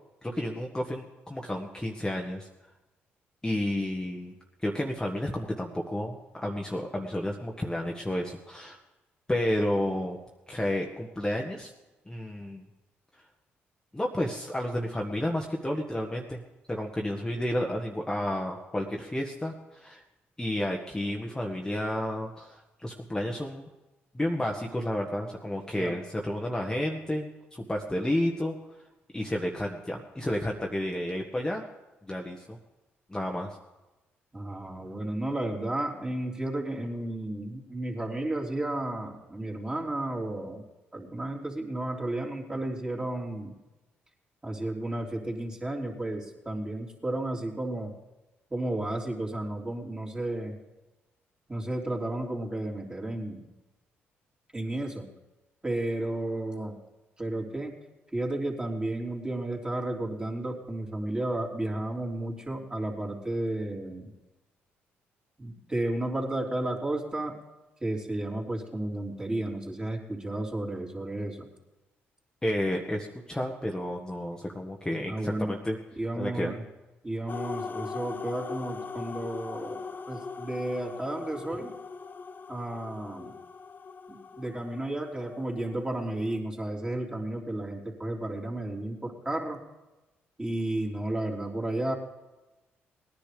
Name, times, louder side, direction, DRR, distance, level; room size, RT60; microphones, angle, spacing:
voice 1, 0.2-2.5 3.4-4.3 4.6-8.8 9.3-10.2 10.5-11.7 12.1-12.7 13.9-16.4 16.7-20.0 20.4-23.7 24.1-28.5 29.1-31.6 32.1-32.6 33.1-33.6 72.4-75.8 76.2-76.5, left 1 dB, 15° left, 0 dB, 1.5 m, -31 dB
voice 2, 34.3-40.6 40.9-43.5 44.4-47.9 48.5-50.6 51.5-53.5 54.5-55.1 55.6-56.8 57.2-57.7 58.1-64.1 65.4-67.3 67.8-71.5 75.1-75.6 76.0-76.6 77.0-81.7 82.5-83.3 84.1-89.6 90.4-91.9, right 1 dB, 20° right, -1 dB, 3.4 m, -33 dB
sound 1, 77.3-86.4, left 5 dB, 40° left, 0.7 m, -40 dB
18.0 x 10.5 x 5.0 m, 1.1 s
supercardioid pair, 60°, 5 cm